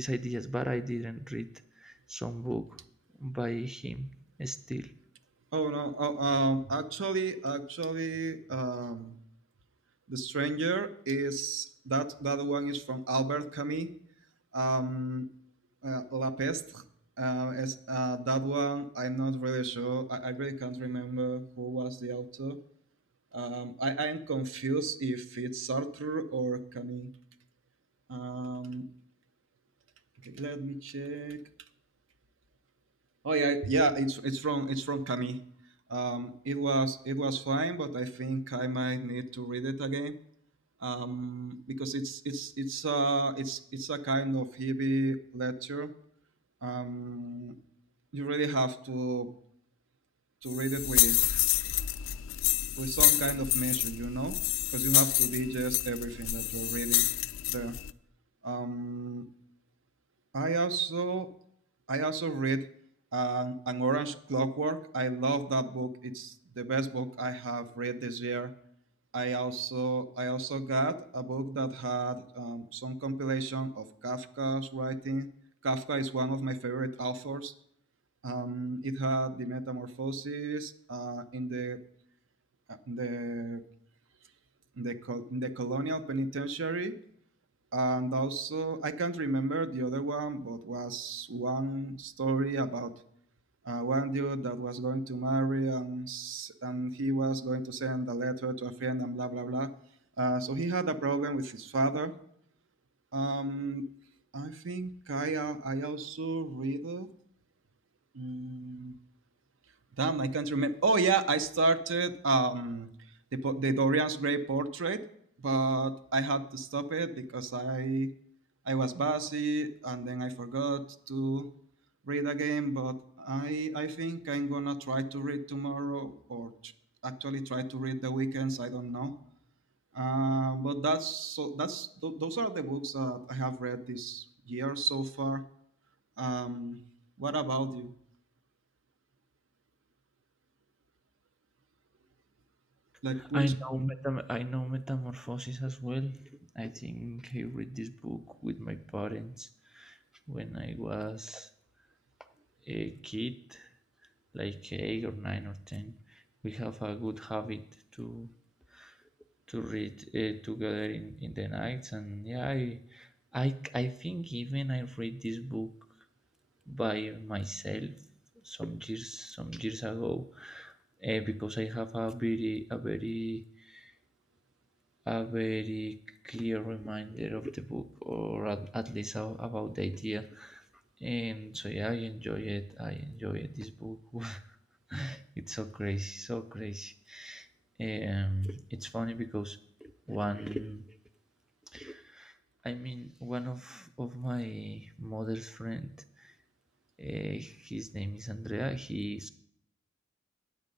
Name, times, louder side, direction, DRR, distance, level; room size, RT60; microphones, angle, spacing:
voice 1, 0.0-1.5 1.8-2.8 3.2-4.1 4.4-4.9 143.1-146.2 146.5-150.0 150.3-151.5 152.6-153.7 154.3-157.6 157.9-158.3 158.7-159.0 159.5-165.7 166.7-167.9 168.4-173.9 175.1-180.6 181.0-184.5 184.9-187.5 187.8-191.0 191.7-192.4 192.6-195.9 196.2-196.3 197.0-199.3, equal, 5° right, 11 dB, 0.3 m, -36 dB
voice 2, 5.5-9.2 10.1-13.9 14.5-15.3 15.8-16.8 17.2-22.6 23.3-27.1 28.1-28.8 30.2-31.4 33.2-35.4 35.9-40.1 40.8-45.9 46.6-47.5 48.1-49.3 50.4-51.5 52.8-54.4 54.7-57.1 57.5-57.8 58.4-59.2 60.3-61.3 61.9-62.7 63.1-68.5 69.1-75.3 75.6-77.5 78.2-81.8 82.7-83.6 84.8-86.9 87.7-92.9 93.6-99.7 100.2-102.1 103.1-103.8 104.3-107.1 108.1-109.0 110.0-112.9 113.3-115.0 115.4-118.1 118.6-121.5 122.0-126.7 127.0-129.1 129.9-135.4 136.2-136.8 137.2-137.9 143.0-143.4, right 3 dB, 85° right, 12 dB, 0.7 m, -32 dB
sound 1, 50.5-57.9, left 16 dB, 90° left, 0.4 m, -28 dB
9.4 x 7.6 x 5.2 m, 0.69 s
head